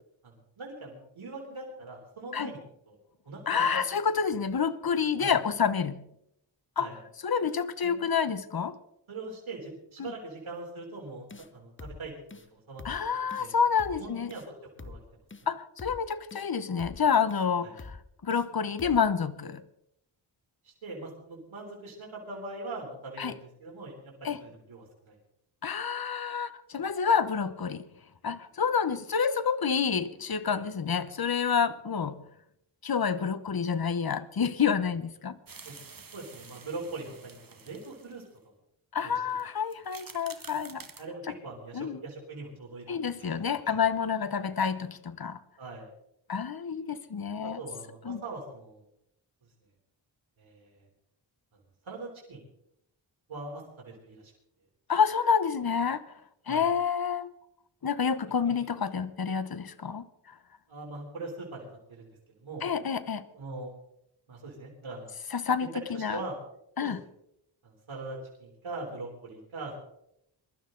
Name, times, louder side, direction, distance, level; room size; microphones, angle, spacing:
voice 1, 0.2-2.6 2.9-3.0 3.3-3.8 5.2-5.3 6.8-7.0 7.8-7.9 9.1-13.0 13.4-13.5 14.0-14.4 14.8-15.0 17.6-17.8 20.6-25.2 35.6-35.7 36.1-38.2 39.0-39.2 41.0-43.8 45.6-45.9 47.4-48.8 50.4-50.9 51.8-52.4 53.3-54.3 56.5-56.7 58.5-58.6 60.7-62.7 63.3-63.7 64.3-65.1 65.6-66.4 66.8-66.9 67.6-69.8, right 2 dB, 90° right, 3.7 m, -42 dB
voice 2, 3.5-6.0 6.8-6.9 7.2-8.8 10.0-10.1 12.8-14.4 15.5-18.0 18.2-19.6 23.2-23.3 24.2-24.4 25.6-27.8 28.2-32.2 32.8-35.4 38.9-40.9 41.3-41.4 41.7-42.0 42.9-45.4 46.3-47.6 48.0-48.2 54.9-56.0 56.5-57.3 57.8-60.1 62.6-63.3 65.3-66.2 66.8-67.0, left 6 dB, 50° left, 1.0 m, -28 dB
sound 1, 11.3-11.5 11.8-12.0 12.3-12.5 12.8-13.0 13.3-13.5 13.8-14.0 14.3-14.5 14.8-15.0 15.3-15.5 15.8-16.0 16.3-16.5 16.8-17.0 17.3-17.5 17.8-18.0 18.3-18.5 18.8-19.0, left 4 dB, 25° left, 0.9 m, -45 dB
sound 2, 35.5-38.4 39.3-39.4 39.7-41.1, right 5 dB, 45° right, 1.6 m, -49 dB
22.5 x 12.5 x 3.9 m
wide cardioid pair, 80°, 47 cm